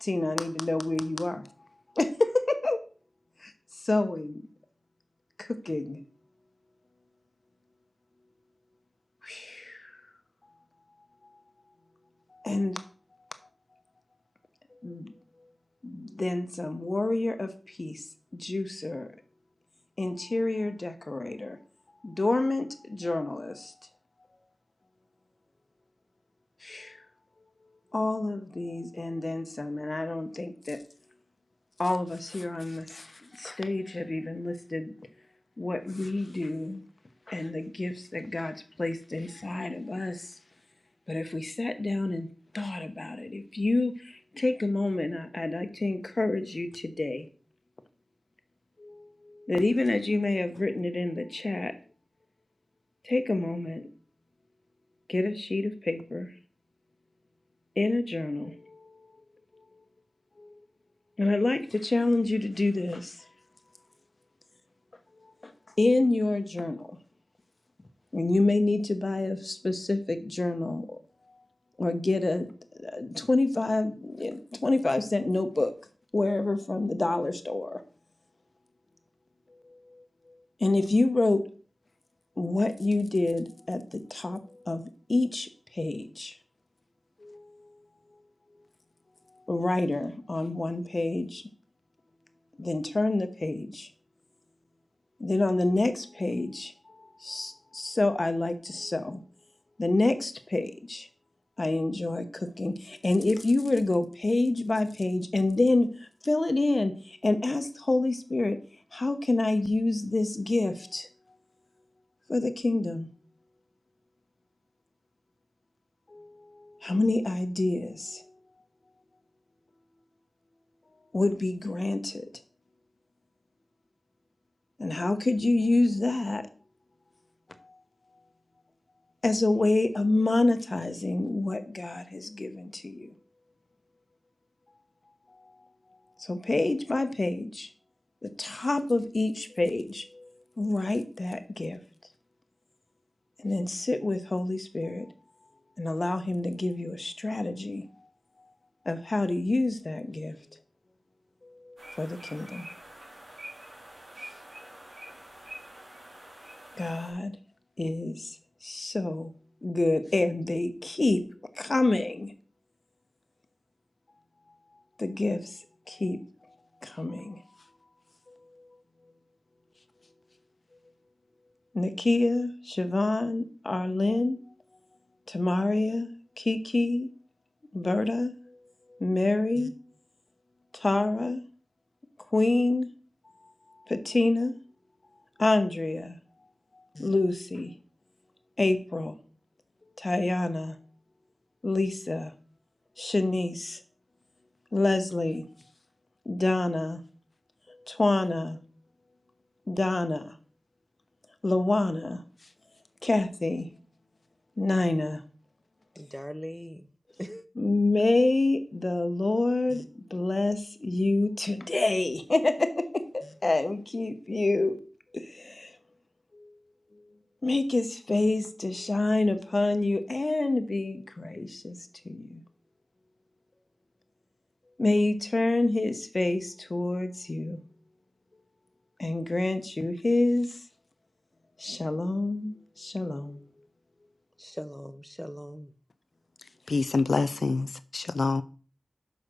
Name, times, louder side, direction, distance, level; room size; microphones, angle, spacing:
voice 1, 0.0-1.5 2.0-2.8 3.4-4.4 5.4-6.0 9.2-10.0 12.3-12.8 14.8-15.1 15.8-18.1 18.3-19.1 20.0-21.6 22.0-23.7 26.6-27.0 27.9-30.8 31.8-35.0 35.6-36.8 37.3-40.4 41.1-42.3 42.5-47.3 48.8-51.7 53.0-53.9 55.1-56.3 57.8-59.1 60.4-60.6 61.2-63.3 65.2-65.5 65.8-67.0 68.1-71.0 71.3-71.4 71.8-75.7 76.1-77.8 79.6-80.0 80.6-81.4 82.4-86.4 87.2-87.8 89.5-91.4 92.6-93.9 95.2-99.2 99.8-101.1 101.6-108.6 108.9-111.1 112.3-113.1 116.1-118.3 121.1-122.3 124.8-126.5 127.6-127.8 129.2-133.1 135.3-135.5 136.2-137.7 138.2-140.3 140.6-141.8 143.4-145.1 145.8-147.9 148.8-150.4 151.4-152.7 156.8-157.4 157.8-158.4 158.6-159.3 159.6-161.2 161.5-162.3 165.0-166.5 166.8-167.4 168.3-168.7 171.7-174.4 175.3-176.1 176.4-177.1 177.7-178.6 178.9-179.7 180.7-181.4 182.3-182.9 183.9-184.5 185.4-186.2 186.7-187.7 188.6-189.2 190.0-190.7 191.6-192.3 193.0-193.8 194.7-195.4 196.2-197.0 197.7-198.6 199.7-200.3 201.4-202.2 203.0-203.7 204.6-205.2 207.5-214.8 215.1-215.8 216.3-216.6 216.9-217.1 217.4-222.4 224.8-227.6 229.0-230.6 231.6-233.4, left 2 dB, 50° left, 0.9 m, -28 dB
sound 1, 151.8-157.1, right 1 dB, 85° right, 3.4 m, -46 dB
voice 2, 206.0-206.9 207.2-207.4 234.4-235.7, equal, ahead, 0.8 m, -40 dB
voice 3, 236.7-238.4, left 3 dB, 85° left, 0.4 m, -26 dB
6.8 x 5.0 x 6.1 m
wide cardioid pair, 75°, 0 cm